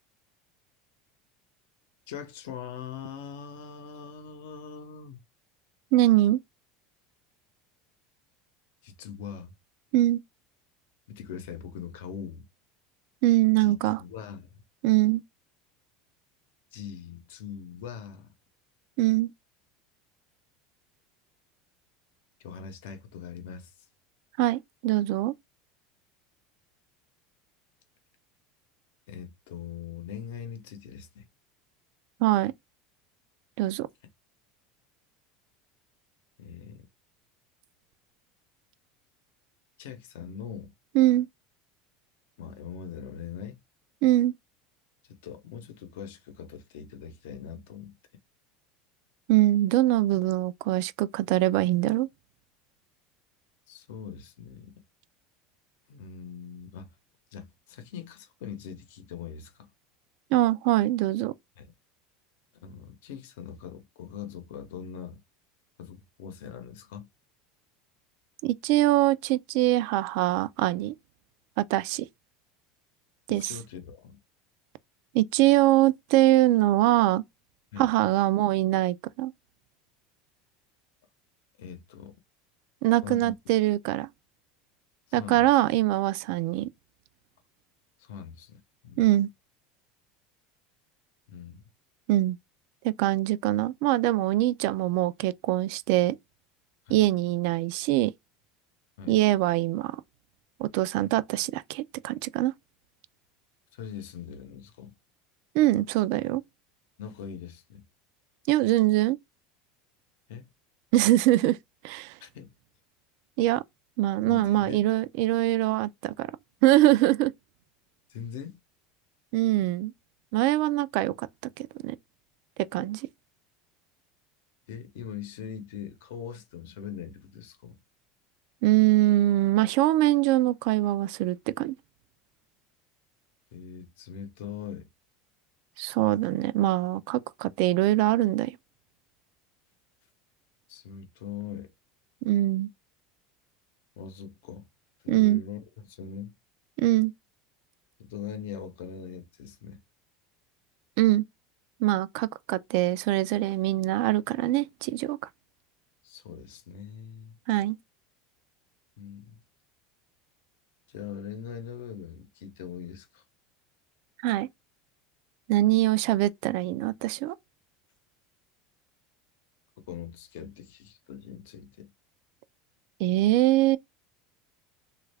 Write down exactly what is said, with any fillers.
Jackson。何？実は、うん。見てください、僕の顔。うん、なんか。実は、うん。実は、うん。今日話したいことがあります。はい、どうぞ。えっと、恋愛についてですね。はい、どうぞ。えー、千秋さんの、うん。まあ、今までの恋愛、うん。ちょっと、もうちょっと詳しく語っていただきたいなと思って。うん、どの部分を詳しく語ればいいんだろう。そうですね。うーん、あ、じゃあ、先に家族について聞いてもいいですか？あ、はい、どうぞ。あの、千秋さんの家族、ご家族はどんな家族構成なんですか？一応、父、母、兄、私で一応す。というのは、一応っていうのは、はい、母がもういないから。えっと、亡くなってるから。だから、今はさんにん。そうなんですね。うん。うん。うん。って感じかな。まあでもお兄ちゃんももう結婚して家にいないし、はい、家は今お父さんと私だけって感じかな。二人で住んでるんですか？うん、そうだよ。仲いいですね。いや、全然。えいや、まあまあまあ、いろいろいろあったから。全然？うん。前は仲良かったけどね。って感じ。え、今一緒にいて顔合わせても喋んないってことですか？うーん、まあ表面上の会話はするって感じ。えー、冷たい。そうだね。まあ、各家庭いろいろあるんだよ。冷たい。うん。あ、そっか。うん。うん。お互いには分からないやつですね。うん。まあ、各家庭それぞれみんなあるからね、事情が。そうですね。はい。うん、じゃあ、恋愛の部分聞いてもいいですか？はい。何を喋ったらいいの、私は。過去の付き合ってきた人たちについて。ええー。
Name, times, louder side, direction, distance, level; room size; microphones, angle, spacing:
voice 1, 2.1-5.2 8.8-9.5 11.1-12.5 13.6-14.5 16.7-18.3 22.4-23.7 29.1-31.3 36.4-36.9 39.8-40.7 42.4-43.6 45.0-48.0 53.7-54.8 55.9-56.9 57.3-59.7 61.6-61.7 62.6-65.2 65.8-67.1 73.3-74.2 77.7-77.9 81.6-82.2 83.0-83.3 85.2-85.6 88.0-89.0 91.3-91.6 96.9-97.0 99.0-99.2 103.7-104.9 107.0-107.9 110.3-110.5 112.2-112.5 114.3-114.8 118.1-118.6 124.7-127.8 133.5-134.9 140.7-141.7 144.0-144.7 145.0-146.3 148.0-149.8 156.0-157.4 159.0-159.4 160.9-163.2 169.9-171.9, left 8 dB, 85° left, 0.7 m, -41 dB
voice 2, 5.9-6.4 9.9-10.2 13.2-14.0 14.8-15.2 19.0-19.3 24.4-25.3 32.2-32.5 33.6-33.9 41.0-41.3 44.0-44.3 49.3-52.1 60.3-61.3 68.4-71.0 71.6-72.1 73.3-73.5 75.1-77.2 77.8-79.3 82.8-84.1 85.1-86.7 89.0-89.3 92.1-92.4 92.8-96.1 96.9-98.1 99.1-100.0 100.6-102.5 105.5-106.4 108.5-109.2 110.9-111.6 111.8-112.1 113.4-113.6 114.0-116.3 116.6-117.3 119.3-119.9 120.3-121.3 121.6-122.0 122.7-123.1 128.6-131.7 135.8-138.6 142.2-142.7 145.1-145.4 146.8-147.1 151.0-151.2 151.8-155.2 157.5-157.8 164.2-164.5 165.5-167.3 173.0-173.8, right 15 dB, 65° right, 0.3 m, -23 dB
3.1 x 2.4 x 3.3 m
supercardioid pair, 155°, 0 cm